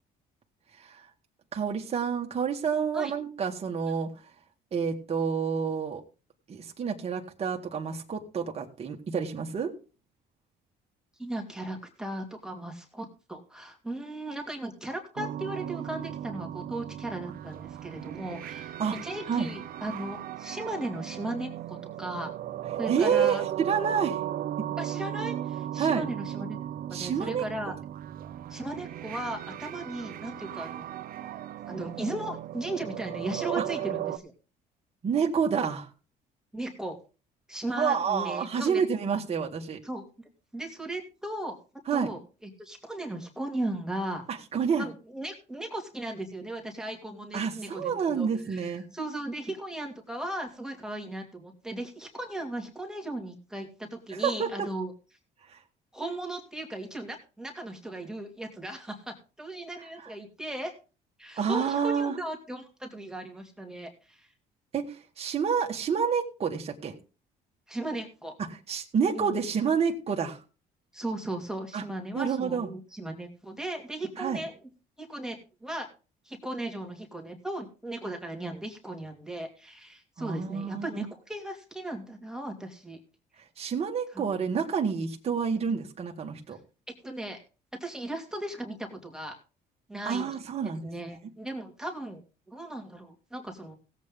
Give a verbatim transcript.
かおりさん、かおりさんははい。なんかその、えっと、好きなキャラクターとかマスコットとかってい、いたりします？好きなキャラクターとかマスコット。うーん、なんか今、キャラクターって言われて浮かんできたのはご当地キャラだったんですけれども、あ、一時はい。期、あの、島根の島根っ子とか、それえから、ー、知らない。あ、知らない？島根はい。の島根っ子とかで、そ島根れから、っこって。島根っ子は頭に、なんていうか、あの、あの、出雲神社みたいな社がついてるんですよ。猫だ。猫。島はあ、根の猫。初めて見ましたよ、私。そう。で、それと、あはい。と、えっと、彦根の彦にゃんが、あ、ひこにゃまあ、ん。ね、猫好きなんですよね。私、アイコンも、ね、あ、そ猫ですけど。うなんですね。そうそう。で、彦にゃんとかは、すごい可愛いなと思って。で、彦にゃんは彦根城に一回行った時に、あの、本物っていうか、一応な、中の人がいるやつが等身大のやつがいて、お、彦にゃんだあって思った時がありましたね。あ、え、島、島根っこでしたっけ？島根っあ、こ。し猫で島根っこだ。そうそうそう。あ、な島根はるほど。島島根っこで、で、彦はい。根、彦根は彦根城の彦根と猫だからにゃんで彦にゃんで、あそうですね。やっぱりあ。猫系が好きなんだな、私。島根っこはあれ、中に人はいるんですか、中の人？えっとね、私イラストでしか見たことがなああ、いでそうなんですね。すね。でも多分、どうなんだろう。なんかその、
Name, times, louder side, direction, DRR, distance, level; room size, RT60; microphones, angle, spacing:
voice 1, 1.5-4.1 4.7-6.0 6.5-9.7 18.8-19.0 19.3-19.5 22.9-24.2 24.6-24.7 25.8-26.0 26.9-27.4 33.6-33.7 35.0-35.9 37.8-39.8 41.9-42.1 44.3-44.9 47.3-48.8 54.1-54.5 55.5-55.6 61.4-62.2 64.7-66.9 68.7-70.4 71.7-71.8 72.1-72.7 74.2-74.4 80.2-81.1 83.6-86.6 90.0-90.9, right 6 dB, 35° right, 1 dB, 2.0 m, -28 dB
voice 2, 11.2-18.7 19.0-22.3 22.8-23.4 24.8-26.6 26.9-27.7 28.5-30.8 31.7-34.3 36.5-37.0 37.5-38.8 39.8-40.0 40.5-41.6 41.9-44.2 44.8-54.9 55.9-60.7 61.2-64.3 67.7-68.3 69.1-69.4 70.9-74.6 75.0-75.9 76.2-83.0 84.1-84.2 87.0-87.4 87.8-89.3 89.9-90.4 90.8-92.2 92.5-93.7, right 1 dB, 5° right, 2 dB, 2.6 m, -37 dB
sound 1, 15.2-34.2, right 12 dB, 60° right, 0.9 m, -36 dB
16.5 x 8.3 x 3.8 m, 0.34 s
cardioid pair, 110°, 17 cm